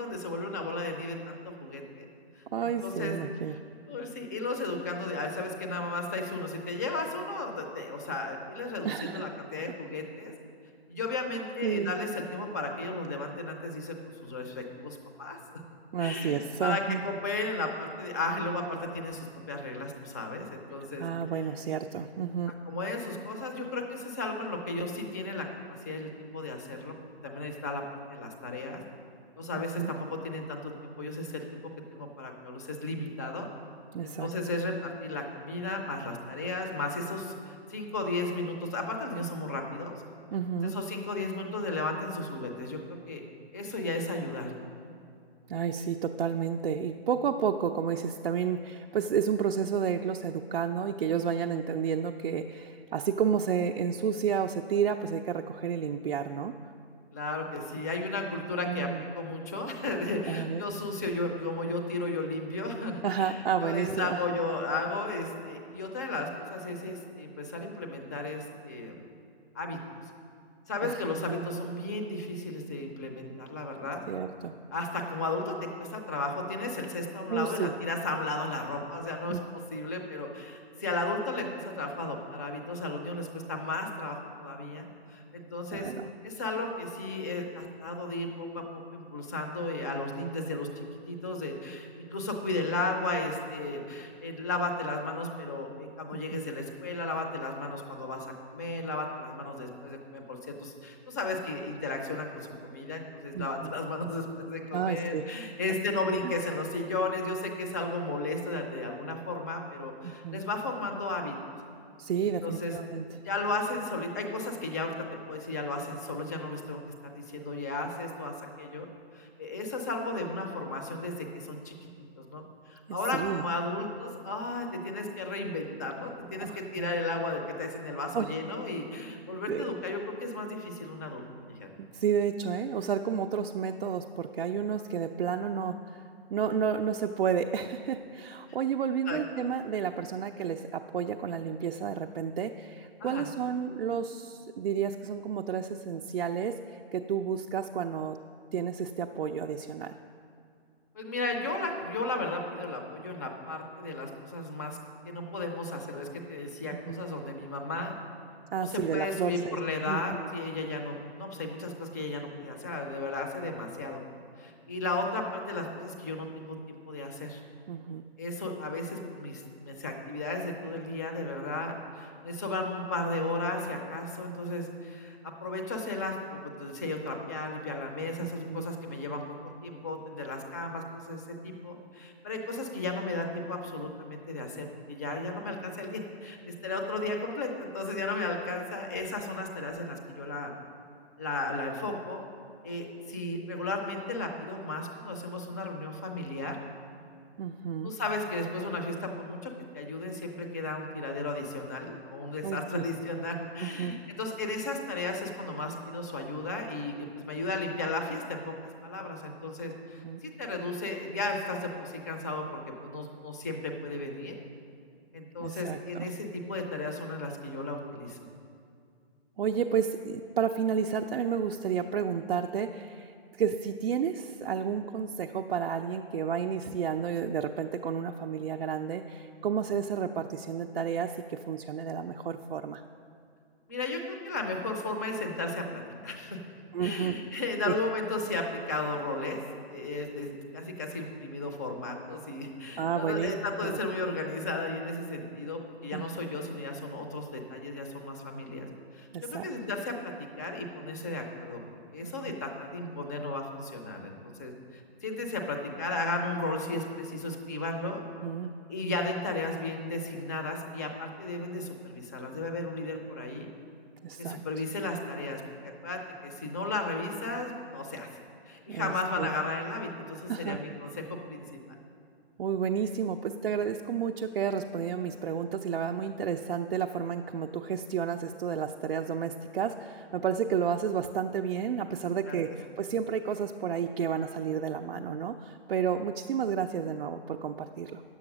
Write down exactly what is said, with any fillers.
donde se vuelve una bola de nieve tanto juguete. Ay, Entonces, sí, pues sí, y los educando de, ay, sabes que nada más traes uno, si te llevas uno, te- te- o sea, irles reduciendo la cantidad de juguetes y obviamente sí. darles el tiempo para que ellos los levanten antes de irse con sus respectivos papás, Así es. para que cooperen la parte de, ah, y luego aparte tienen sus propias reglas, tú sabes, entonces Ah, bueno, cierto. Ujú. acomoden sus cosas. Yo creo que eso es algo en lo que ellos sí tienen la capacidad y el tiempo de hacerlo, porque también ahí está la parte de las tareas. O sea, a veces tampoco tienen tanto tiempo. Yo sé el tiempo que tengo para cuidarlos es limitado. Entonces Exacto. es repartir la comida, más las tareas, más esos cinco o diez minutos. Aparte los niños son muy rápidos. Esos Ujú. cinco o diez minutos de levanten sus juguetes. Yo creo que eso ya es ayudar. Ay, sí, totalmente. Y poco a poco, como dices, también, pues es un proceso de irlos educando y que ellos vayan entendiendo que así como se ensucia o se tira, pues hay que recoger y limpiar, ¿no? Claro que sí, hay una cultura que aplico mucho, A de yo ver. sucio, yo como yo tiro, yo limpio, Ajá. Ah, yo buenísimo. deshago, yo hago, este, y otra de las cosas es, este, empezar a implementar, este, hábitos. Sabes que los hábitos son bien difíciles de implementar, la verdad, Cierto. hasta como adulto te cuesta trabajo, tienes el cesto a un Uh, lado y la sí. tiras a un lado la ropa, o sea, no es posible, pero si al adulto le cuesta trabajo adoptar hábitos, a los niños les cuesta más trabajo todavía. Entonces, Claro. es algo que sí he tratado de ir poco a poco impulsando, eh, a los niños desde los chiquititos, de incluso cuide el agua, este, eh, lávate las manos, pero, eh, cuando llegues de la escuela, lávate las manos cuando vas a comer, lávate las manos después de comer, por ciertos tú sabes que interacciona con su comida, entonces lávate Ujú. las manos después de Ay, comer, sí. este, no brinques en los sillones. Yo sé que es algo molesto de de alguna forma, pero les va Ujú. formando hábitos. Sí, Entonces, definitivamente. ya lo hacen solito. Hay cosas que ya ahorita te puedo decir, ya lo hacen solos, ya no les tengo que estar diciendo: "Oye, haz esto, haz aquello". E eso es algo de una formación desde que son chiquititos, ¿no? Eh, Ahora, como sí. adultos, ay, te tienes que reinventar, ¿no? Te tienes que tirar el agua del que traes en el vaso lleno y volverte a Sí. educar. Yo creo que es más difícil un adulto, fíjate. Sí, de hecho, ¿eh? Usar como otros métodos, porque hay unos que de plano no no no no se puede. Oye, volviendo al Exacto. tema de la persona que les apoya con la limpieza de repente, ¿cuáles Ajá. son los dirías que son como tres esenciales que tú buscas cuando tienes este apoyo adicional? Pues mira, yo la yo la verdad pido el apoyo en la parte de las cosas más que no podemos hacer. Es que te decía, cosas Ujú. donde mi mamá no Ah, se sí, de puede subir por lactarse. la edad, Ujú. sí, ella ya no no, pues hay muchas cosas que ella ya no puede hacer, de verdad hace demasiado. Y la otra parte de las cosas que yo no tengo tiempo de hacer. Ujú. Eso, a veces, por mis mis actividades de todo el día, de verdad, me sobran un par de horas, si acaso. Entonces, aprovecho a hacerlas, como te decía yo, trapear, limpiar la mesa, esas son cosas que me llevan poco tiempo, tender las camas, cosas de ese tipo. Pero hay cosas que ya no me da tiempo absolutamente de hacer, porque ya ya no me alcanza el día, necesitaría otro día completo, entonces ya no me alcanza. Esas son las tareas en las que yo la la la enfoco. Eh, si regularmente la pido más cuando hacemos una reunión familiar tú Ujú. sabes que después de una fiesta, por mucho que te ayude, siempre queda un tiradero adicional o un Uh, desastre sí. adicional. Ujú. Entonces, en esas tareas es cuando más pido su ayuda y, pues, me ayuda a limpiar la fiesta, en pocas palabras. Entonces, sí Ujú. te reduce ya estás de por sí cansado porque, pues, no no siempre puede venir. Entonces, en Exacto. ese tipo de tareas son en las que yo la utilizo. Oye, pues, y para finalizar, también me gustaría preguntarte que si tienes algún consejo para alguien que va iniciando y de de repente con una familia grande, ¿cómo hacer esa repartición de tareas y que funcione de la mejor forma? Mira, yo creo que la mejor forma es sentarse a platicar. Ujú. En algún Sí. momento sí he aplicado roles, eh, es casi, casi imprimido formatos y Ah, trato de trato de buenísimo. ser muy organizada y en ese sentido, porque ya no soy yo, sino ya son otros detalles, ya son más familias. Yo creo que Exacto. sentarse a platicar y ponerse de acuerdo, porque eso de tratar de imponer no va a funcionar. Entonces, siéntense a platicar, hagan un rol, si es preciso, escríbanlo Ujú. y ya den tareas bien designadas y aparte deben de supervisarlas. Debe haber un líder por ahí que Exacto. supervise las tareas, porque acuérdate que si no las revisas, no se hace y jamás van a Así agarrar el hábito. Entonces, sería mi consejo principal. Uy, buenísimo. Pues, te agradezco mucho que hayas respondido a mis preguntas y la verdad muy interesante la forma en cómo tú gestionas esto de las tareas domésticas. Me parece que lo haces bastante bien, a pesar de Gracias. que, pues, siempre hay cosas por ahí que van a salir de la mano, ¿no? Pero muchísimas gracias de nuevo por compartirlo.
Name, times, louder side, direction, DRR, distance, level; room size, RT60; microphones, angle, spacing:
voice 1, 0.0-2.1 2.3-3.2 3.9-10.3 10.9-14.0 14.2-15.4 16.0-21.1 22.7-25.5 25.8-27.0 27.2-28.8 29.4-31.6 31.9-33.5 34.0-40.0 40.6-43.2 43.5-44.5 57.1-69.0 69.5-70.0 70.7-74.0 74.7-79.4 79.7-85.9 86.2-111.4 112.2-112.7 113.2-114.9 115.3-118.9 119.1-121.9 122.2-131.7 139.1-139.2 143.0-143.3 150.9-154.8 155.0-157.9 158.6-164.0 164.4-167.4 168.2-179.3 179.6-190.5 191.2-192.2 192.6-196.6 197.8-208.5 208.8-214.4 215.1-218.2 233.7-236.4 236.8-239.4 239.7-251.6 251.9-258.0 258.7-263.5 264.2-268.1 268.5-271.4 282.3-282.4, left 2 dB, 15° left, 4 dB, 0.5 m, -34 dB
voice 2, 2.5-3.6 8.8-9.3 11.6-11.9 15.9-17.0 21.0-22.5 29.6-29.9 33.9-34.3 40.3-40.8 45.5-56.5 58.6-59.0 60.2-60.6 63.0-64.2 70.8-71.5 74.1-74.5 77.3-77.7 79.3-79.4 85.7-86.1 96.1-96.4 103.3-103.7 104.7-105.2 106.2-106.3 110.0-110.4 112.0-113.0 122.9-123.4 126.4-127.0 128.1-128.3 129.5-129.7 131.8-136.0 136.3-148.2 148.5-150.0 156.7-157.0 158.5-159.6 159.9-160.3 167.7-168.0 178.2-178.6 197.4-197.9 202.4-202.8 203.6-204.0 210.0-210.2 215.4-216.1 219.4-232.8 236.7-237.2 237.6-237.7 242.8-243.3 243.6-243.8 245.9-246.1 249.1-249.5 252.0-252.4 258.2-258.5 264.0-264.4 268.7-269.3 270.3-270.6 272.4-288.0, right 7 dB, 55° right, 3 dB, 0.4 m, -31 dB
9.7 x 7.1 x 6.0 m, 2.3 s
hypercardioid pair, 155°, 32 cm